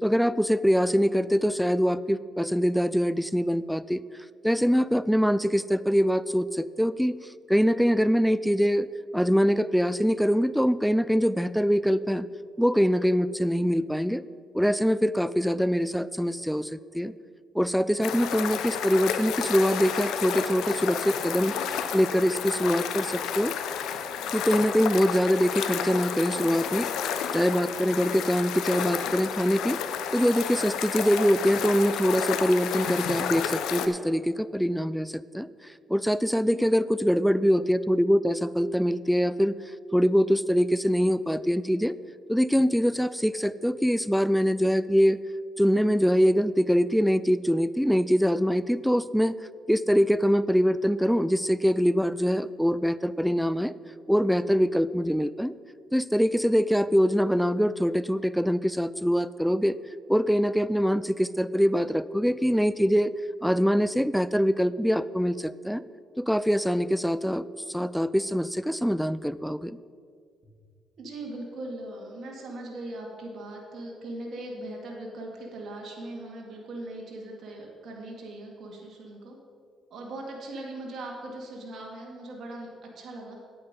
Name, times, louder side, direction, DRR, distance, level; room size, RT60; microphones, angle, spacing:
voice 1, 0.0-4.0 4.4-7.2 7.5-8.9 9.1-12.3 12.6-14.2 14.5-17.1 17.5-21.5 21.9-23.5 24.3-26.9 27.3-29.8 30.1-39.6 39.9-41.9 42.3-45.2 45.6-49.4 49.7-53.7 54.1-55.5 55.9-59.8 60.1-63.1 63.4-65.8 66.2-69.8, equal, ahead, 16 dB, 0.3 m, -24 dB
sound 1, 18.0-33.9, left 8 dB, 85° left, 0.6 m, -31 dB
voice 2, 26.2-26.6 36.3-36.8 70.4-70.5 71.0-79.4 79.9-83.4, right 1 dB, 65° right, -1 dB, 2.3 m, -40 dB
9.2 x 8.6 x 5.3 m, 2.3 s
cardioid pair, 90°, 0 cm